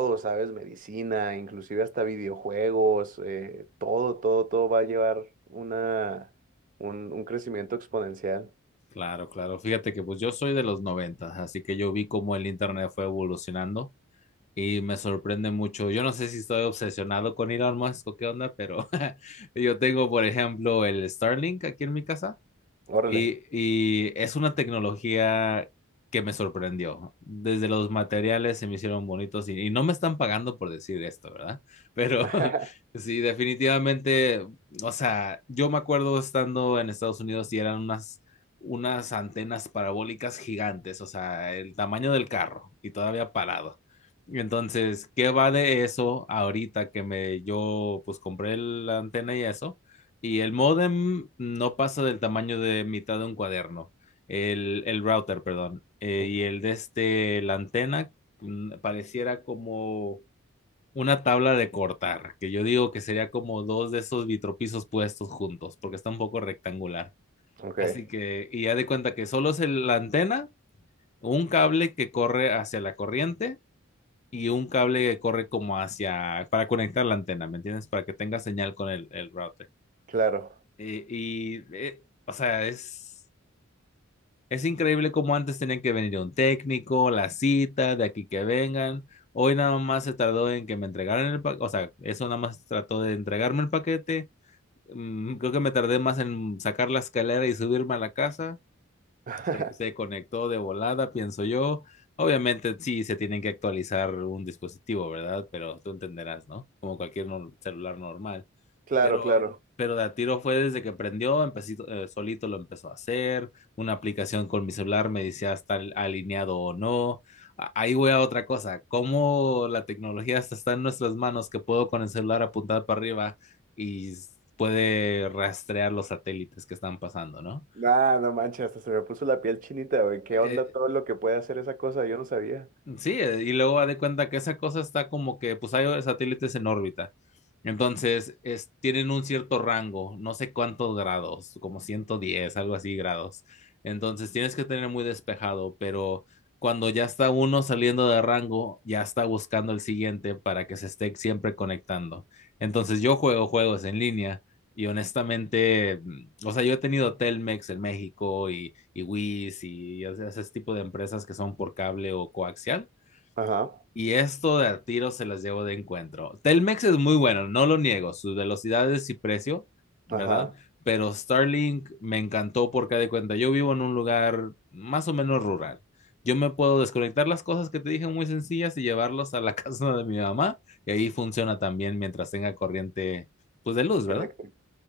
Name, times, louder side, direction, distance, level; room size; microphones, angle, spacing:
voice 1, 0.0-6.3 6.8-8.5 22.9-23.2 32.2-32.7 67.6-68.0 80.1-80.5 99.3-99.7 108.9-109.5 127.8-132.7 163.4-163.8 170.1-170.5 184.1-184.3, right 3 dB, 40° right, 0.5 m, -27 dB
voice 2, 9.0-13.9 14.6-22.3 23.1-25.7 26.1-32.5 33.0-38.1 38.6-42.7 42.9-43.7 44.3-49.7 50.2-53.9 54.3-58.1 58.4-60.2 61.0-67.1 67.8-70.5 71.2-73.6 74.3-79.5 80.8-82.0 82.3-83.0 84.5-89.1 89.3-94.2 94.9-98.6 99.5-101.8 102.2-108.4 109.0-109.4 109.8-113.5 113.8-123.3 123.8-124.2 124.6-126.5 126.8-127.6 130.3-130.6 132.9-137.1 137.6-143.6 143.8-146.2 146.6-152.2 152.6-154.4 154.8-158.7 159.0-162.9 164.0-169.6 170.1-170.5 170.9-175.8 176.2-180.5 180.9-183.2 183.7-184.3, left 4 dB, 35° left, 0.4 m, -27 dB
4.9 x 2.8 x 2.3 m
head